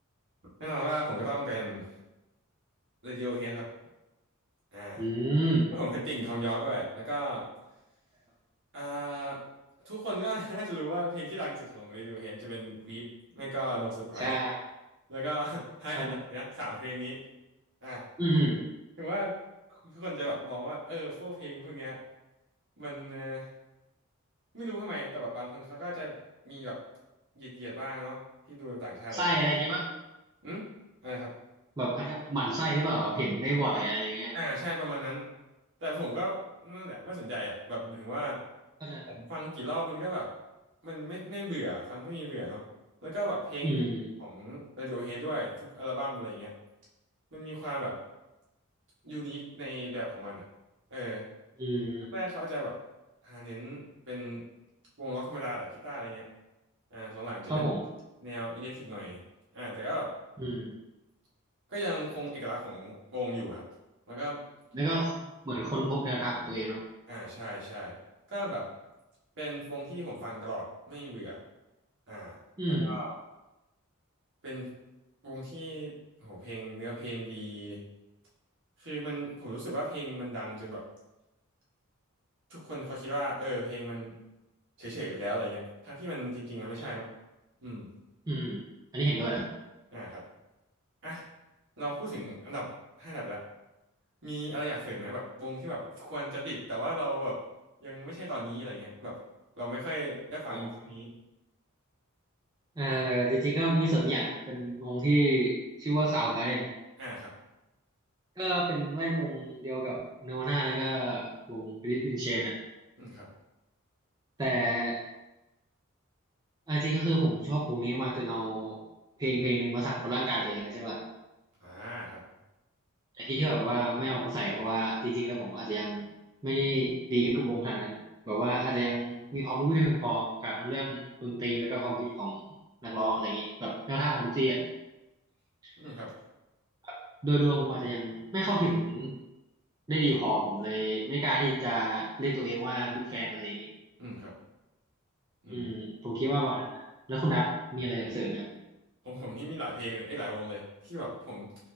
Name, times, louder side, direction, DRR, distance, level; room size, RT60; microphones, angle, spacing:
voice 1, 0.6-1.9 3.0-3.7 4.7-5.0 5.7-7.4 8.7-9.4 9.8-14.3 15.1-17.3 17.8-18.0 19.0-19.4 19.8-22.0 22.8-23.5 24.5-26.1 26.4-26.8 27.3-28.2 28.5-29.3 30.4-30.7 31.0-31.3 34.3-35.3 35.8-38.4 39.1-40.3 40.8-42.6 43.0-43.8 44.2-46.5 47.3-48.0 49.0-50.4 50.9-51.2 52.1-52.7 53.2-54.4 55.0-56.3 56.9-57.7 58.2-59.2 59.5-60.1 61.7-63.6 64.1-64.4 67.1-68.0 68.3-68.7 69.4-71.4 72.1-72.4 72.6-73.1 74.4-74.7 75.2-77.9 78.8-80.8 82.5-84.2 84.8-87.0 87.6-88.0 89.9-90.2 91.0-91.2 91.8-92.7 93.0-93.4 94.2-97.4 97.8-99.2 99.6-101.1 107.0-107.3 113.0-113.3 121.6-122.2 135.8-136.1 144.0-144.3 145.4-145.7 149.0-151.5, equal, 60° right, -7 dB, 1.4 m, -36 dB
voice 2, 5.0-5.7 14.2-14.6 16.0-16.1 18.2-18.6 29.1-29.8 31.8-34.3 38.8-39.1 43.6-44.1 51.6-52.1 57.5-57.8 60.4-60.7 64.7-65.1 65.4-66.8 72.6-73.0 86.8-86.9 88.3-88.6 88.9-89.5 100.5-100.7 102.8-106.7 108.4-112.5 114.4-115.0 116.7-118.8 119.2-121.0 123.2-126.1 126.4-128.0 128.3-132.4 132.8-134.6 135.6-135.7 136.8-137.0 137.2-139.1 139.9-143.7 145.5-146.8 147.1-148.5, right 1 dB, 20° right, -5 dB, 0.5 m, -30 dB
4.2 x 2.9 x 2.7 m, 0.97 s
head